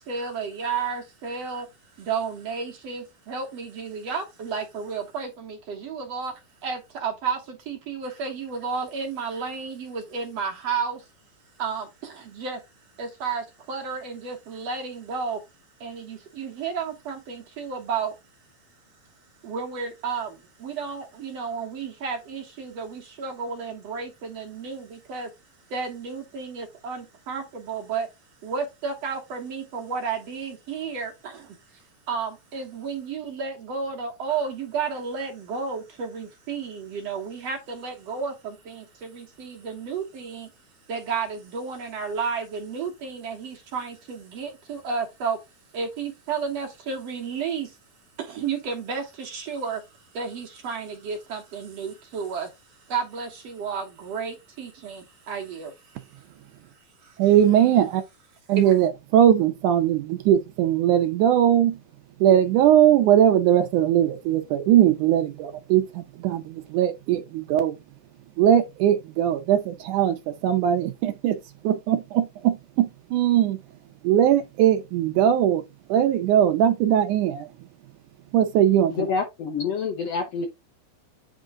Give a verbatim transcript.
sell a yard sale, donations. Help me, Jesus. Y'all, like, for real, pray for me, because you was all, as Apostle T P would say, you was all in my lane. You was in my house. Um, just as far as clutter and just letting go. And you you hit on something, too, about when we're, um, we don't, you know, when we have issues or we struggle with embracing the new, because that new thing is uncomfortable. But what stuck out for me from what I did here um, is when you let go of the old, you got to let go to receive. You know, we have to let go of some things to receive the new thing that God is doing in our lives, the new thing that he's trying to get to us. So if he's telling us to release, you can best assure that he's trying to get something new to us. God bless you all. Great teaching. I yield. Amen. I, I hear that Frozen song that the kids sing, let it go, let it go, whatever the rest of the lyrics is, but we need to let it go. It's up to God to just let it go. Let it go. That's a challenge for somebody in this room. Let it go. Let it go. Doctor Diane, what say you on that? Good afternoon. Good afternoon.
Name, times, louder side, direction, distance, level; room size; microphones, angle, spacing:
voice 1, 0.0-1.7 2.0-6.3 6.6-11.1 11.6-12.6 13.0-15.4 15.8-18.1 19.4-25.3 25.7-28.1 28.4-31.6 32.1-40.5 40.9-45.4 45.7-47.8 48.2-49.9 50.1-52.5 52.9-56.0 57.0-57.2 58.7-58.8, right 5 dB, 60° right, 1.8 m, -32 dB
voice 2, 57.2-58.0 58.5-61.8 62.2-67.8 68.4-71.4 71.6-73.6 74.0-75.6 75.9-77.5 78.3-79.1, right 10 dB, 80° right, 1.8 m, -20 dB
voice 3, 78.9-80.5, left 5 dB, 70° left, 1.5 m, -27 dB
8.4 x 3.9 x 3.7 m
omnidirectional pair, 4.4 m